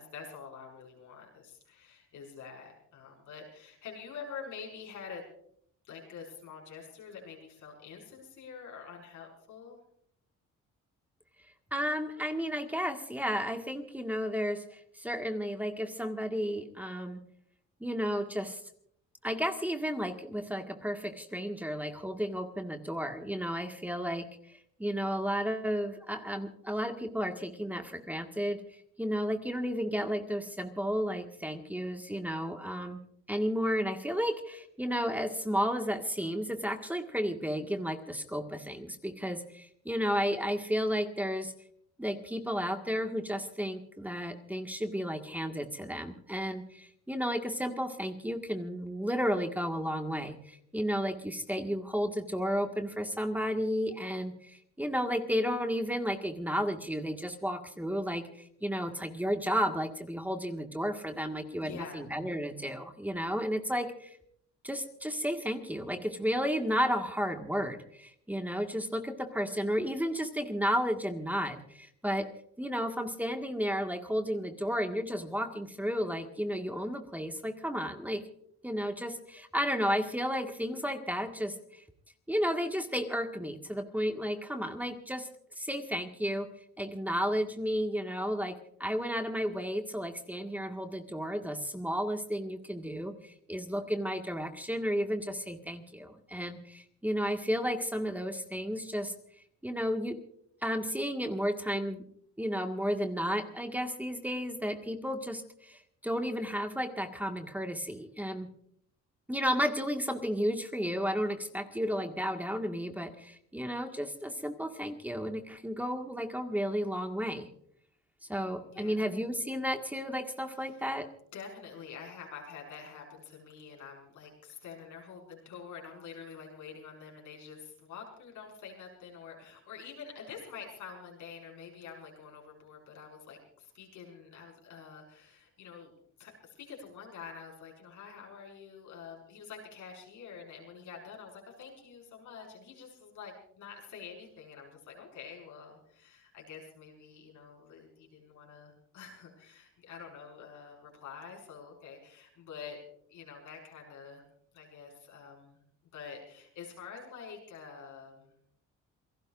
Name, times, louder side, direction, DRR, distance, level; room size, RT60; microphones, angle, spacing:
voice 1, 0.0-5.2 5.8-9.8 61.6-62.1 118.6-119.1 120.5-120.8 121.3-152.8 153.1-154.2 154.5-155.6 155.9-158.3, left 6 dB, 85° left, -1 dB, 6.1 m, -47 dB
voice 2, 11.7-17.2 17.8-18.6 19.2-33.0 33.3-41.5 42.0-64.2 64.6-72.3 72.6-78.2 78.6-81.8 82.3-85.3 85.6-86.5 86.8-99.1 99.6-100.2 100.6-102.0 102.4-108.5 109.3-117.5 118.3-121.1, equal, 5° right, 4 dB, 1.8 m, -33 dB
28.0 x 18.0 x 2.6 m, 0.67 s
cardioid pair, 90°, 30 cm